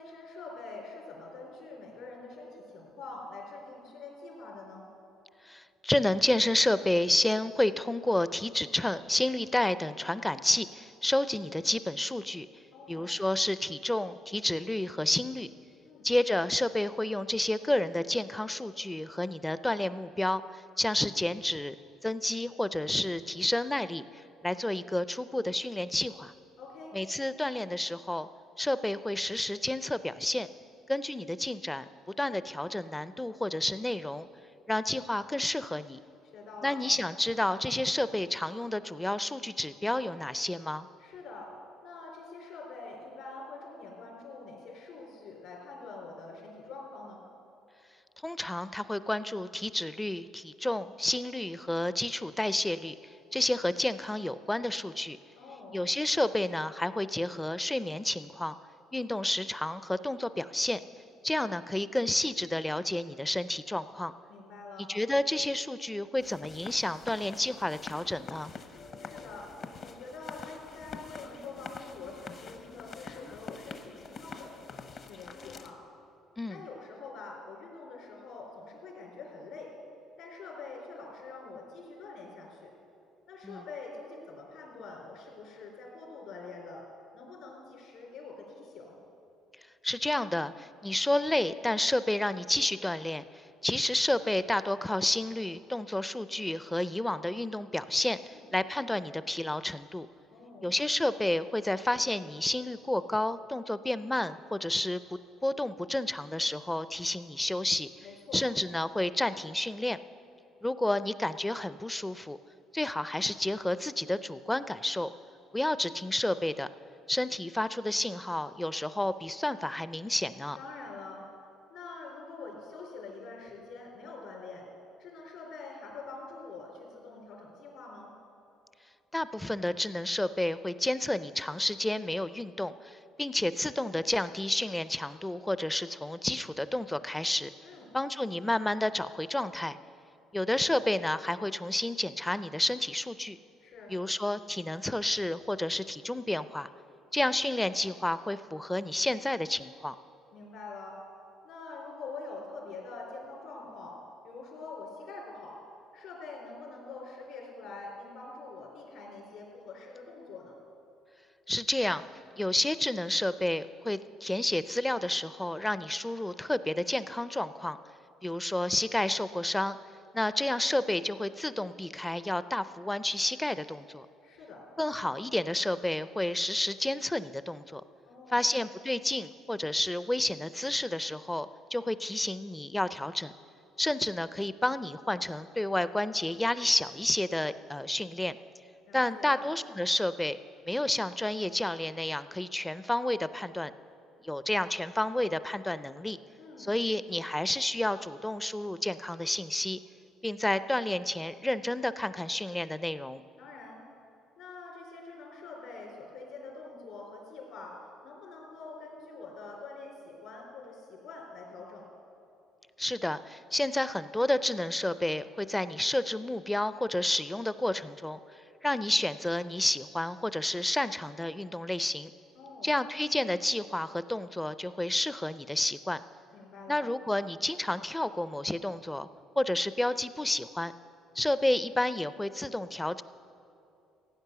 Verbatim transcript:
健身设备是怎么根据每个人的身体情况来制定训练计划的呢？智能健身设备先会通过体脂秤、心率带等传感器收集你的基本数据，比如哦。说是体重、体脂率和心率。嗯。接着，设备会用这些个人的健康数据和你的锻炼目标，像是减脂、增肌或者是提升耐力，来做一个初步的训练计划。每 OK。次锻炼的时候，设备会实时监测表现，根据你的进展不断的调整难度或者是内容，让计划更适合你。学到那你了。想知道这些设备常用的主要数据指标有哪些吗？是的，那这些设备一般会重点关注哪些数据来判断我的身体状况呢？通常他会关注体脂率、体重、心率和基础代谢率这些和健康有关的数据。有哦。些设备呢还会结合睡眠情况、运动时长和动作表现，这样呢可以更细致的了解你的身体状况。明白了。你觉得这些数据会怎么影响锻炼计划的调整呢？是的，我觉得它应该会能够帮助我选出一个最适合我身体情况的训练计划。但嗯。有时候吧，我运动的时候总是会感觉很累，但设备却老是让我继续锻炼下去。那设嗯。备究竟怎么判断我是不是在过度锻炼了？能不能及时给我个提醒？是这样的，你说累，但设备让你继续锻炼。其实设备大多靠心率、动作数据和以往的运动表现来判断你的疲劳程度。有哦。些设备会在发现你心率过高、动作变慢，或者是不波动不正常的时候提醒你休息，没错。甚至呢会暂停训练。如果你感觉很不舒服，最好还是结合自己的主观感受，不要只听设备的。身体发出的信号有时候比算法还明显呢。当然了，那如果我休息了一段时间没有锻炼，智能设备还会帮助我去自动调整计划吗？大部分的智能设备会监测你长时间没有运动，并且自动的降低训练强度，或者是从基础的动作开始，嗯。帮助你慢慢的找回状态。有的设备呢还会重新检查你的身体数据，比是。如说体能测试或者是体重变化，这样训练计划会符合你现在的情况。明白了。那如果我有特别的健康状况，比如说我膝盖不好，设备能不能够识别出来，并帮助我避开那些不合适的动作呢？是这样，有些智能设备会填写资料的时候让你输入特别的健康状况，比如说膝盖受过伤，那这样设备就会自动避开要大幅弯曲膝盖的动作。是的。更好一点的设备会实时监测你的动作，发哦。现不对劲或者是危险的姿势的时候，就会提醒你要调整，甚至呢可以帮你换成对外关节压力小一些的呃训练。但大了解了。多数的设备没有像专业教练那样可以全方位的判断，有这样全方位的判断能力，所嗯。以你还是需要主动输入健康的信息，并在锻炼前认真的看看训练的内容。当然，那这些智能设备所推荐的动作和计划，能不能够根据我的锻炼喜欢或者习惯来调整？是的，现在很多的智能设备会在你设置目标或者使用的过程中，让你选择你喜欢或者是擅长的运动类型，这哦。样推荐的计划和动作就会适合你的习惯。那明白了。如果你经常跳过某些动作，或者是标记不喜欢，设备一般也会自动调整。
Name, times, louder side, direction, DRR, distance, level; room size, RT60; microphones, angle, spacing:
voice 1, 0.0-4.9 12.7-13.1 15.8-16.1 26.6-26.9 36.3-36.8 41.0-41.5 41.8-47.2 55.4-55.8 64.3-64.9 69.0-69.5 69.8-74.6 75.0-75.8 76.5-79.7 80.2-82.7 83.3-86.8 87.1-89.0 98.3-98.5 100.3-100.7 108.0-108.4 120.6-121.3 121.7-124.7 125.0-128.1 137.6-137.9 143.6-144.0 150.3-151.0 151.4-154.0 154.2-155.6 155.9-160.5 174.2-174.6 178.1-178.5 188.8-189.5 196.4-196.7 203.4-203.9 204.4-211.9 222.3-222.7 226.3-226.9, left 3 dB, 70° left, 0 dB, 3.9 m, -45 dB
voice 2, 5.4-12.5 12.9-15.5 16.0-21.7 22.0-26.3 26.9-28.3 28.6-30.5 30.9-31.9 32.2-34.3 34.7-36.0 36.6-40.9 48.2-55.2 55.7-58.5 58.9-60.8 61.2-64.1 64.9-68.5 76.4-76.6 83.4-83.6 89.8-100.1 100.6-105.0 105.4-107.9 108.3-110.0 110.6-112.4 112.7-115.1 115.5-116.7 117.1-120.6 129.1-137.5 137.9-139.8 140.3-143.4 143.9-146.7 147.1-150.0 161.5-162.0 162.4-167.8 168.2-169.8 170.1-174.1 174.8-177.8 178.3-183.3 183.8-188.4 188.9-190.4 190.7-193.7 194.2-196.2 196.6-199.8 200.2-203.2 212.8-218.2 218.6-222.1 222.6-226.0 226.7-229.1 229.4-230.7 231.2-233.0, left 1 dB, 10° left, 14 dB, 0.4 m, -30 dB
sound 1, 66.2-75.7, left 5 dB, 50° left, 0.9 m, -46 dB
15.5 x 9.2 x 6.8 m, 2.7 s
cardioid pair, 105°, 0 cm